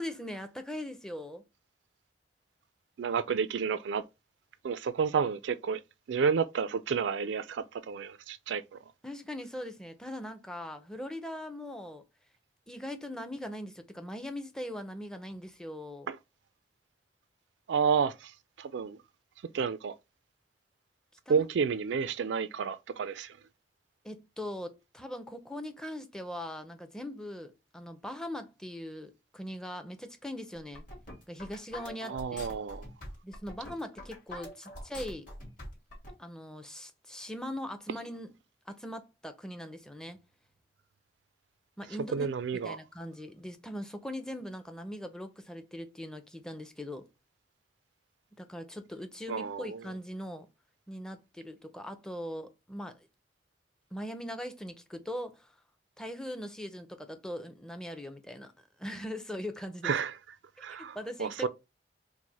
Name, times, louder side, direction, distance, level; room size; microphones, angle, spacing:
voice 1, 0.0-1.4 9.0-12.0 12.7-16.1 21.3-21.5 24.0-30.8 31.3-32.4 33.2-35.3 36.2-38.3 38.7-40.2 41.8-42.3 42.5-47.1 48.4-50.5 50.9-53.1 53.9-55.5 56.0-58.5 58.8-59.9 60.8-61.5, left 1 dB, 5° left, 0.5 m, -40 dB
voice 2, 3.0-4.0 4.6-5.8 6.1-8.8 16.1-16.2 17.7-18.3 18.6-19.0 19.5-19.9 21.3-23.4 32.0-32.9 42.1-42.8 49.3-49.8 59.8-60.1 60.6-61.5, right 6 dB, 80° right, 0.4 m, -30 dB
sound 1, 30.6-36.1, left 1 dB, 45° left, 2.2 m, -44 dB
4.6 x 2.1 x 4.0 m
head